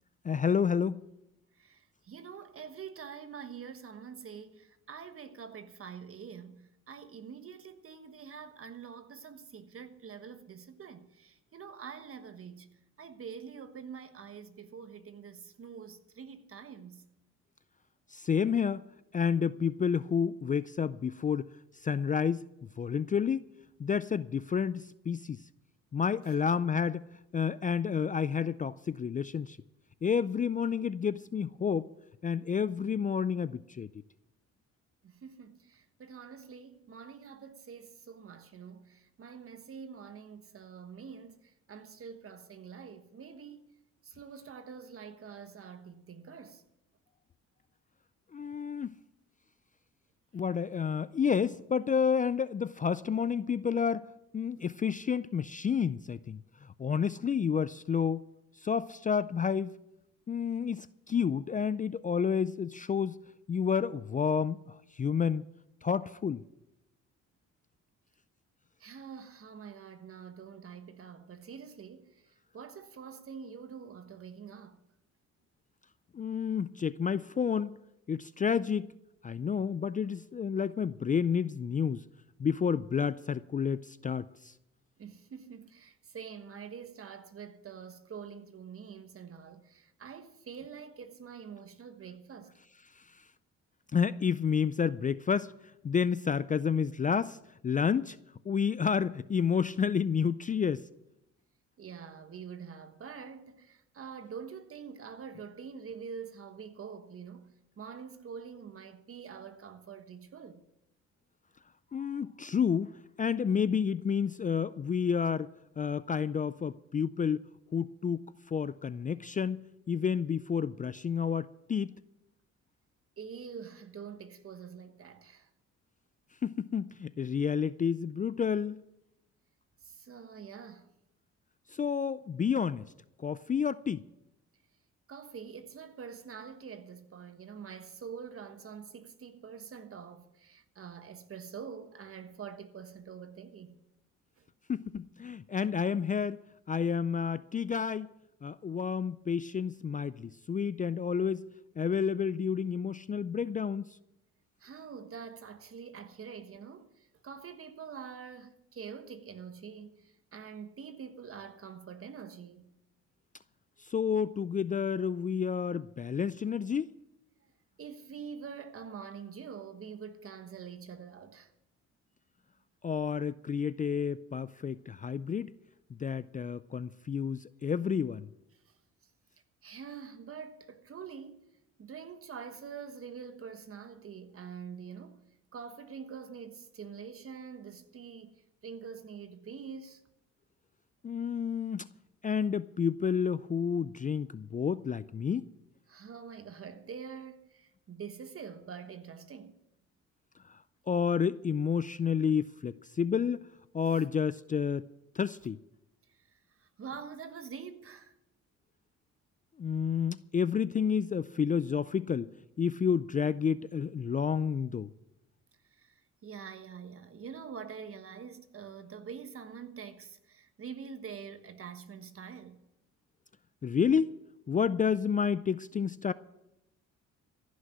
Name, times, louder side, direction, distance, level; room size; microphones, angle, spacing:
voice 1, 0.2-1.0 18.1-18.9 19.1-21.4 21.8-22.4 22.8-23.4 23.8-25.4 25.9-27.0 27.3-29.6 30.0-31.9 32.2-33.9 48.3-48.9 50.3-54.1 54.3-56.4 56.8-58.2 58.6-59.8 60.3-63.2 63.5-64.6 65.0-65.4 65.8-66.4 76.1-77.8 78.1-78.9 79.2-82.0 82.4-84.3 93.9-95.5 95.8-97.4 97.6-98.2 98.5-100.8 111.9-112.9 113.2-115.5 115.8-117.4 117.7-118.2 118.5-121.9 126.4-128.8 131.7-132.9 133.2-134.0 144.7-146.4 146.7-148.1 148.4-151.5 151.8-153.8 163.9-166.9 172.8-175.5 176.0-178.3 191.0-191.9 192.2-195.5 200.9-203.4 203.7-204.9 205.2-205.6 209.6-212.3 212.6-214.9 223.6-224.2 224.5-226.1, left 7 dB, 25° left, 0.4 m, -30 dB
voice 2, 1.6-12.7 13.0-17.0 26.2-26.3 35.0-43.6 44.0-46.6 68.8-72.2 72.5-74.8 85.0-92.6 101.8-110.6 123.2-125.5 129.8-130.9 135.1-143.7 144.4-144.5 154.6-162.7 167.8-171.5 178.7-178.8 179.6-181.5 181.8-185.2 185.5-190.0 195.9-199.6 203.9-204.1 206.1-208.1 215.7-222.6, right 6 dB, 45° right, 1.3 m, -46 dB
15.0 x 6.3 x 9.3 m
cardioid pair, 90°, 30 cm